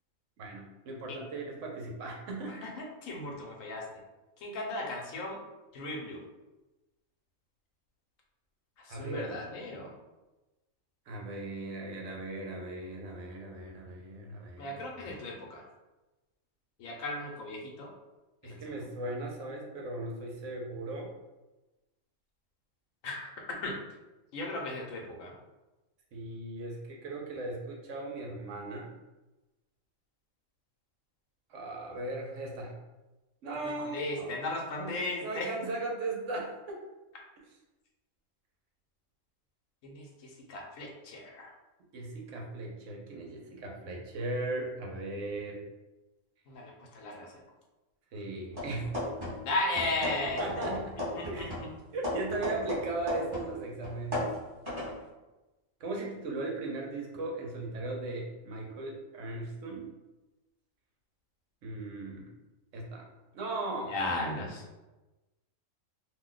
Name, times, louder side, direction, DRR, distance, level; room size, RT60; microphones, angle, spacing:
voice 1, 0.4-2.6 8.9-9.3 11.1-14.8 18.4-21.1 26.1-28.9 31.5-32.7 33.4-34.4 34.8-36.8 37.5-37.6 41.9-45.6 48.1-48.9 50.4-51.0 51.3-51.5 51.9-54.3 55.8-59.9 61.6-62.3 62.7-63.1 63.3-64.1, right 2 dB, 70° right, -1 dB, 1.0 m, -37 dB
voice 2, 2.5-3.8 4.4-5.4 5.7-6.2 8.8-9.9 14.6-15.6 16.8-17.9 18.4-18.7 23.0-23.3 23.6-23.7 24.3-25.3 33.8-35.5 39.8-40.1 40.5-41.5 46.5-47.3 49.4-50.4 51.1-51.4 63.9-64.6, left 2 dB, 85° left, 0 dB, 1.1 m, -36 dB
sound 1, 48.5-49.5 49.8-53.5 53.8-55.0, left 1 dB, 20° right, 0.8 m, -36 dB
2.7 x 2.2 x 3.7 m, 1.1 s
omnidirectional pair, 1.4 m